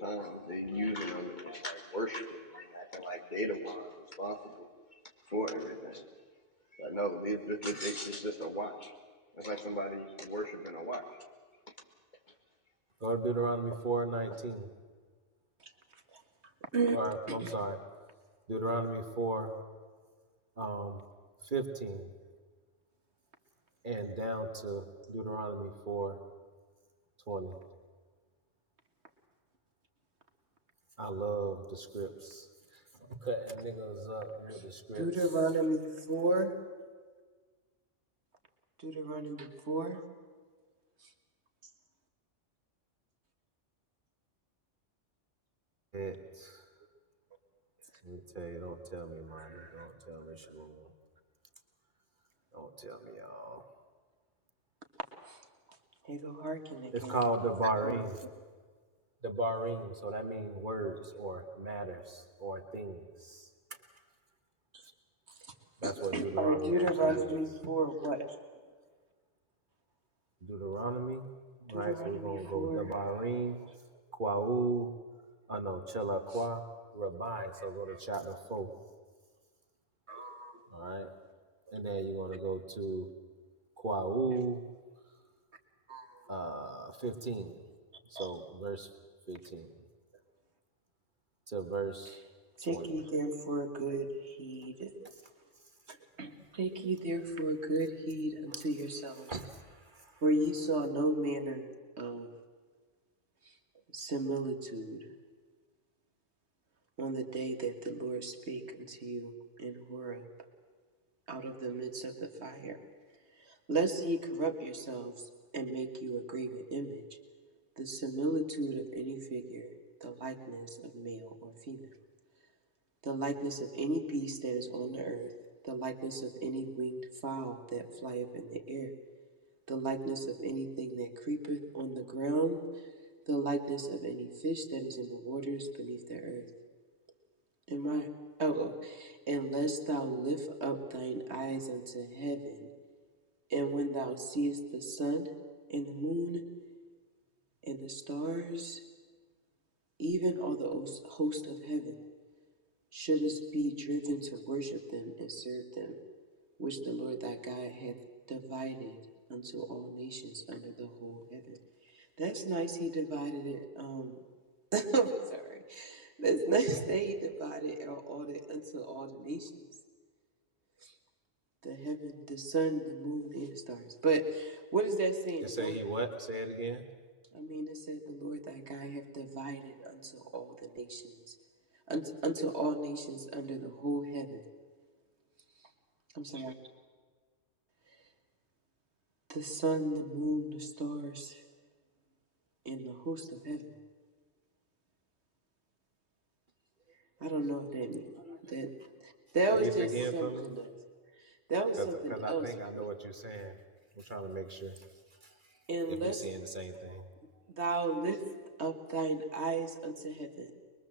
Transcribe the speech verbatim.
Uh, they using them and like worshiping them and acting like they the ones responsible for everything. Like no, this this this it's just a watch. It's like somebody worshiping a watch. Go to Deuteronomy four and nineteen. Or, I'm sorry, Deuteronomy four, um, fifteen, and down to Deuteronomy four, twenty. I love the scripts. Cutting niggas up with the scripts. Deuteronomy four. Deuteronomy four. It. Let me tell you, don't tell me, mommy. Don't tell me, Shalom. Don't tell me, y'all. Hey, go hearken again. It's called the Barim. The Barim, so that means words or matters or things. That's what Deuteronomy is. Deuteronomy four what? Deuteronomy, right? So we're going to go the Barim, Kwa'u, I know, Chelakwa, Rabbi. So go to chapter four. All right. And then you're going to go to Kwa'u, uh, fifteen. So verse fifteen to verse Take ye therefore good heed. Take ye therefore good heed unto yourselves, for ye saw no manner of similitude on the day that the Lord spake unto you in Horeb out of the midst of the fire, lest ye corrupt yourselves and make you a graven image, the similitude of any figure, the likeness of male or female, the likeness of any beast that is on the earth, the likeness of any winged fowl that flieth in the air, the likeness of anything that creepeth on the ground, the likeness of any fish that is in the waters beneath the earth. And my oh, and lest thou lift up thine eyes unto heaven, and when thou seest the sun and the moon and the stars, even all the host of heaven, shouldest be driven to worship them and serve them, which the Lord thy God hath divided unto all nations under the whole heaven. That's nice. He divided it. Um, sorry, that's nice that he divided it all the, unto all the nations. The heaven, the sun, the moon, and the stars. But what is that saying? It say he what? Say it again. I mean, it said the Lord thy God hath divided unto all the nations, unto, unto all nations under the whole heaven. I'm sorry. The sun, the moon, the stars, and the host of heaven. I don't know if that means that. That was just something else. That was something else. Because I think I know what you're saying. We're trying to make sure. Unless if you're seeing the same thing. Thou lift up thine eyes unto heaven,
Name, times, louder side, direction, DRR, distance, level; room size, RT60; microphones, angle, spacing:
voice 1, 0.0-4.7 5.3-6.0 6.7-8.9 9.4-11.2, equal, 40° left, 3 dB, 2.4 m, -37 dB
voice 2, 13.0-14.7 16.9-17.8 18.5-19.5 20.6-21.0 21.4-22.1 23.8-26.2 27.3-27.6 31.0-32.5 32.7-32.8 33.1-35.1 45.9-46.6 48.0-50.9 52.5-53.6 56.9-58.2 59.2-63.5 65.8-67.4 70.4-71.2 71.6-73.6 74.1-74.9 75.5-76.6 76.9-78.7 80.7-81.1 81.7-83.1 83.8-84.6 86.3-87.6 88.1-88.9 89.3-89.7 91.5-92.2 92.7-92.9 95.0-95.1 96.2-96.3 96.8-96.9 98.5-98.6 99.2-100.2 175.4-176.9 198.3-198.6 199.5-200.5 201.8-203.6 204.0-204.9 205.2-205.3 205.9-207.1, right 3 dB, 40° right, 5 dB, 1.7 m, -36 dB
voice 3, 34.9-36.5 38.8-40.0 49.4-49.9 55.3-55.4 56.0-57.2 57.8-57.9 65.8-68.4 71.7-73.0 77.9-78.0 80.1-80.6 85.9-86.2 88.2-88.3 92.6-94.9 96.2-99.4 100.2-101.7 102.0-102.3 103.9-105.0 107.0-109.3 109.6-110.2 111.3-112.8 113.7-115.3 115.5-117.0 117.8-119.7 120.0-121.8 123.0-125.3 125.6-128.9 129.7-132.9 133.3-136.5 137.7-138.1 138.4-142.7 143.5-145.3 145.7-146.4 147.6-148.8 150.0-152.0 152.9-156.0 156.6-158.0 158.3-159.0 159.3-161.6 162.2-164.2 164.7-169.5 171.6-175.7 177.3-181.3 181.9-184.4 186.2-186.5 189.3-191.4 192.7-193.7 197.2-198.7 199.0-200.7 201.5-202.5 202.7-202.9 205.7-206.2 207.6-208.2 208.6-210.5, right 2 dB, 65° right, 6 dB, 2.0 m, -34 dB
23.0 x 22.5 x 7.6 m, 1.5 s
omnidirectional pair, 1.2 m